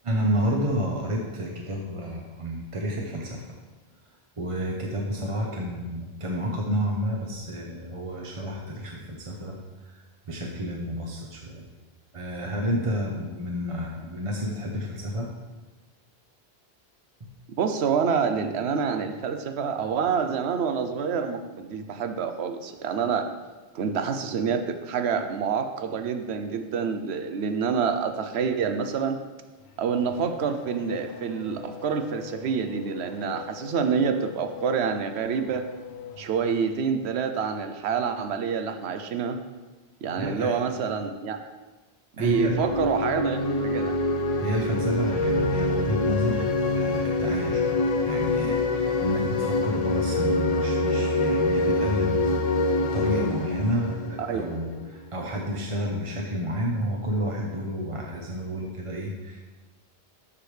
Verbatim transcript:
أنا النهاردة قريت كتاب عن تاريخ الفلسفة، وكتاب بصراحة كان كان معقد نوعًا ما بس هو شرح تاريخ الفلسفة بشكل مبسط شوية. آآ هل أنت من من الناس اللي بتحب الفلسفة؟ بُص، هو أنا للأمانة يعني الفلسفة أو أنا زمان وأنا صغير ما كنتش باحبها خالص، يعني أنا كنت حاسس إن هي بتبقى حاجة معقدة جدًا، جدًا ل لإن أنا أتخيل مثلًا أو إن أفكر في ال في الأفكار الفلسفية دي دي، لإن حاسسها إن هي بتبقى أفكار يعني غريبة شويتين تلاتة عن الحياة العملية اللي إحنا عايشينها، يعني لأ اللي هو هي مثلًا يع هي بيفكروا حاجات غريبة كده. هي الفلسفة يعني هي وجهة نظر آآ إبداعية شوية، يعني إنك بتفكر برّه الصندوق مش مش مش بتقلد طريقة معينة أيوه. أو أو حد بيشتغل بشكل معين، هو كل واحد له ع زي ما بيقولوا كده إيه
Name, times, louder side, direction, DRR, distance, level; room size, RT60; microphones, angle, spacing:
voice 1, 0.0-3.5 4.4-10.0 10.3-11.7 12.1-15.3 40.2-40.6 42.2-42.5 44.4-52.3 52.9-59.5, equal, 35° right, -1 dB, 0.8 m, -30 dB
voice 2, 17.6-23.3 23.7-29.2 29.8-35.6 36.2-39.4 40.0-41.4 42.2-43.9 54.2-54.5, right 6 dB, 85° right, 7 dB, 0.9 m, -27 dB
Race car auto racing / Accelerating revving vroom, 29.6-36.9, left 7 dB, 90° left, 1.0 m, -43 dB
sound 1, 42.2-54.9, left 2 dB, 50° left, 0.5 m, -25 dB
12.5 x 4.9 x 3.3 m, 1.2 s
omnidirectional pair, 1.1 m